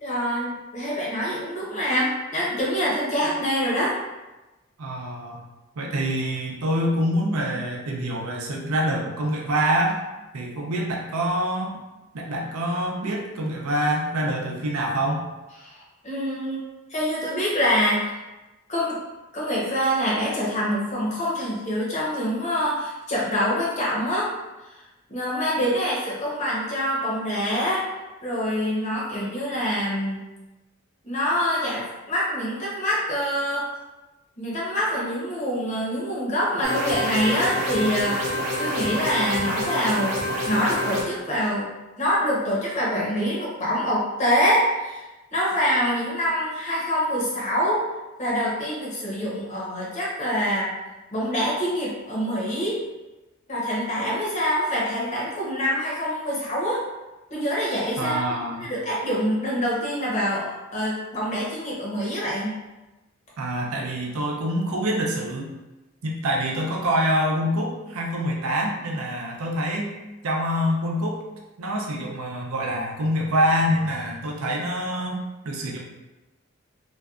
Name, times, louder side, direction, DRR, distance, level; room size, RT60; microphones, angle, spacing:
voice 1, 0.0-4.0 15.6-16.6 16.9-18.2 18.7-19.0 19.3-24.3 25.1-27.8 28.2-30.2 31.0-33.7 34.4-40.2 40.5-41.7 42.0-47.9 48.2-50.7 51.1-52.8 53.5-56.8 57.3-58.2 58.6-62.6, equal, 35° left, -6 dB, 0.7 m, -25 dB
voice 2, 4.8-5.4 5.8-10.0 10.3-11.8 12.1-15.3 58.0-58.7 63.4-65.5 66.0-69.9 70.2-71.2 71.6-75.8, equal, 85° right, -1 dB, 0.5 m, -26 dB
sound 1, 36.6-41.0, equal, 35° right, 0.6 m, -27 dB
2.6 x 2.2 x 2.3 m, 1.1 s
head